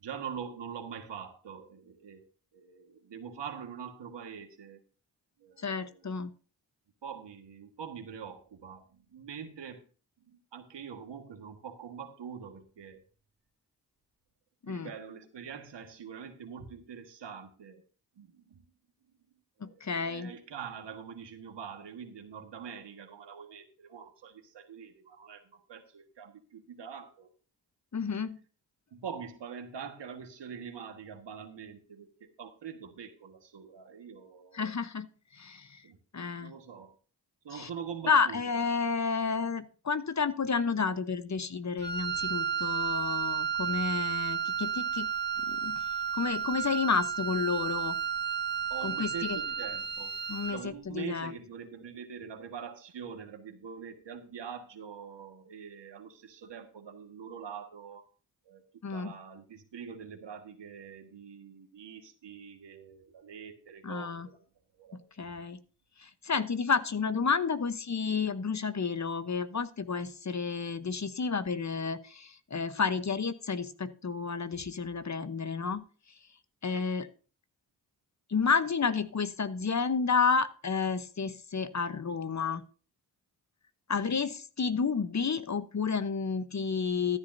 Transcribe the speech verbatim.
già non, lo, non l'ho mai fatto, e, e, e devo farlo in un altro paese, certo, un po' mi, un po' mi preoccupa, mentre anche io comunque sono un po' combattuto perché mm. ripeto, l'esperienza è sicuramente molto interessante. Okay. È il Canada, come dice mio padre, quindi è Nord America, come la vuoi mettere? Mo non so gli Stati Uniti, ma non, è, non penso che cambi più di tanto. Mm-hmm. Un po' mi spaventa anche la questione climatica, banalmente, perché fa un freddo becco là sopra e io non lo so, sono, sono combattuto. Ma, eh, quanto tempo ti hanno dato per decidere, innanzitutto, come, che, che, che, come, come sei rimasto con loro? Ho con un questi mesetto che... di tempo, un mesetto un di mese tempo che dovrebbe prevedere la preparazione, tra virgolette, al viaggio e allo stesso tempo dal loro lato eh, tutto mm. il disbrigo delle pratiche di visti, la lettere, cose. Ah, ok. Senti, ti faccio una domanda così a bruciapelo, che a volte può essere decisiva per eh, fare chiarezza rispetto alla decisione da prendere, no? Eh, Immagina che questa azienda eh, stesse a Roma. Avresti dubbi oppure ti,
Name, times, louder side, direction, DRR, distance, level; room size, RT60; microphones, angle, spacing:
voice 1, 0.0-2.2 2.5-4.8 5.4-6.2 7.0-9.8 10.3-13.0 14.7-17.8 18.2-18.6 19.6-27.3 28.9-32.1 32.4-34.7 35.8-36.0 36.4-36.9 37.4-38.6 48.7-50.1 50.4-58.0 58.5-58.6 58.9-64.4 64.7-65.3 76.7-76.9, right 7 dB, 85° right, 5 dB, 1.8 m, -44 dB
voice 2, 5.6-6.3 14.6-14.9 19.6-20.3 27.9-28.4 34.5-35.8 36.1-36.5 37.5-37.7 38.0-45.1 45.4-45.9 46.1-48.0 48.8-49.4 50.3-51.3 58.8-59.1 63.8-64.3 65.2-65.6 66.0-75.8 76.6-77.1 78.3-82.6 83.9-87.2, left 5 dB, 40° left, 12 dB, 1.0 m, -31 dB
Wind instrument woodwind instrument, 41.8-50.7, right 7 dB, 25° right, 1.2 m, -32 dB
14.0 x 9.9 x 2.7 m, 0.37 s
cardioid pair, 50°, 42 cm